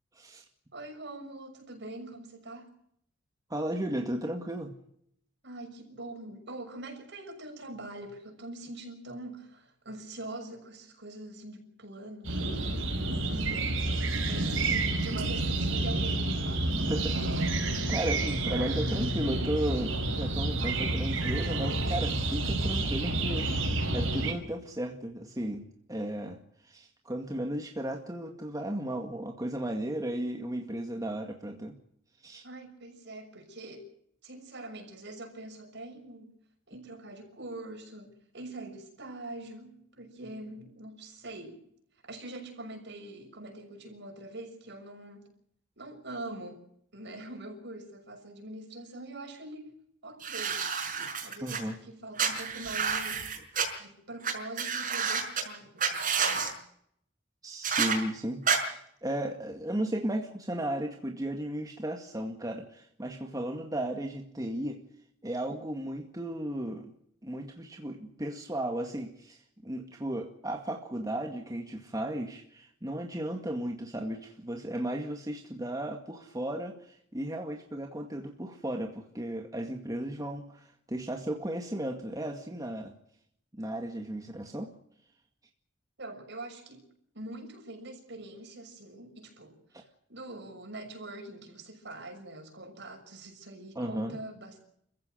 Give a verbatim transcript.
Oi, Rômulo, tudo bem? Como você tá? Fala, Júlia, tudo tranquilo? Ai, que bom. Ô, como é que tá indo o teu trabalho? Porque eu tô me sentindo tão ansiosa com essas coisas assim de plano e parece que de uma vez precisa de alguém. Cara, assim, o trabalho tá tranquilo. Eu tô, já tô há um tempo aqui na empresa, mas, cara, fica tranquilo que é tudo no tempo certo. Assim, é, quando tu menos esperar, tu, tu vai arrumar uma coisa maneira e uma empresa da hora pra tu. Ai, pois é, porque, sinceramente, às vezes eu penso até em, em trocar de curso, em sair do estágio, porque não sei. Acho que eu já te comentei, comentei contigo uma outra vez que eu não. não amo, né, o meu curso. Eu faço administração e eu acho ele ok. Às vezes eu sinto Uhum. que falta um pouco mais de, de propósito e de eu gostar daquilo, sabe? Sim, sim. É, eu não sei como é que funciona a área, tipo, de administração, cara. Mas, tipo, falando da área de T I, é algo muito, muito, tipo, pessoal, assim. N- Tipo, a faculdade que a gente faz não adianta muito, sabe? Tipo, você, é mais você estudar por fora e realmente pegar conteúdo por fora, porque as empresas vão testar seu conhecimento. É assim na, na área de administração? Então, eu acho que muito vem da experiência, assim, e tipo, do networking que você faz, né? Os contatos, isso aí Aham. conta bastante.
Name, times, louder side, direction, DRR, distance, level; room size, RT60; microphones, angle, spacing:
voice 1, 0.7-2.8 5.4-16.4 32.4-33.9 34.2-36.3 36.7-41.6 42.0-45.3 45.8-46.6 46.9-49.7 50.0-50.7 51.2-53.3 53.8-56.6 86.0-86.9 87.1-89.6 90.1-94.6, right 1 dB, 60° right, 4 dB, 6.5 m, -44 dB
voice 2, 3.5-4.7 16.9-17.6 17.9-26.4 26.6-31.7 32.2-32.4 51.4-51.8 57.4-64.8 65.2-66.9 67.2-82.9 83.5-84.7 93.8-94.2, right 1 dB, 20° right, 3 dB, 2.0 m, -35 dB
sound 1, 12.2-24.3, right 2 dB, 85° right, 5.0 m, -29 dB
sound 2, 50.2-51.6 52.2-53.6 54.2-54.3 54.6-55.4 55.8-56.5 57.6-58.0 58.5-58.6, right 6 dB, 45° right, 5.5 m, -29 dB
27.5 x 15.5 x 7.8 m, 0.70 s
head